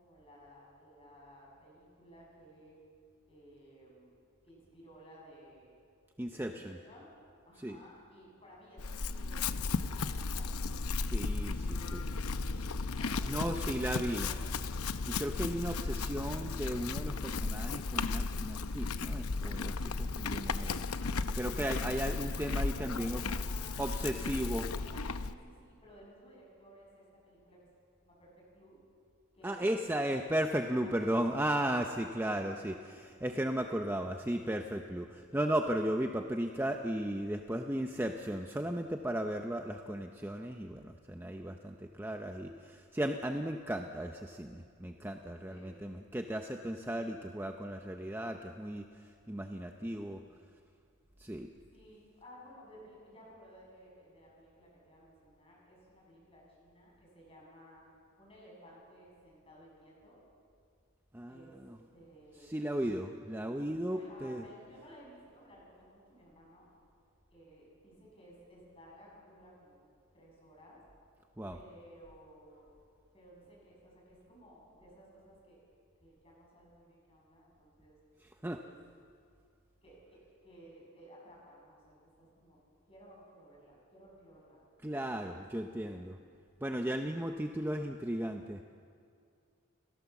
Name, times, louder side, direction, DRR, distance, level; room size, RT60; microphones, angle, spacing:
voice 1, 0.0-2.8 3.3-4.2 4.4-5.7 6.3-7.1 7.4-10.5 11.8-12.1 12.4-14.4 22.7-23.8 24.0-27.6 28.0-28.8 29.3-30.1 30.7-31.2 31.7-32.2 45.5-45.8 49.8-50.4 51.7-57.8 58.2-60.2 61.3-61.6 61.9-62.5 63.9-66.7 67.3-69.8 70.1-70.8 71.5-72.7 73.1-75.6 76.0-78.0 78.5-78.7 79.8-82.6 82.9-84.6 85.3-85.4 85.8-86.2, equal, 25° left, -3 dB, 7.9 m, -56 dB
voice 2, 6.2-6.8 7.6-7.8 11.0-12.0 13.3-14.3 15.1-23.2 23.8-24.6 29.4-50.2 51.2-51.5 61.1-61.8 62.4-64.4 71.4-71.6 78.2-78.6 84.8-86.2 86.6-88.6, right 1 dB, 10° right, 4 dB, 0.7 m, -35 dB
Chewing mastication / Livestock farm animals working animals, 8.8-25.3, left 4 dB, 85° left, 0.8 m, -35 dB
29.5 x 15.5 x 7.2 m, 2.3 s
head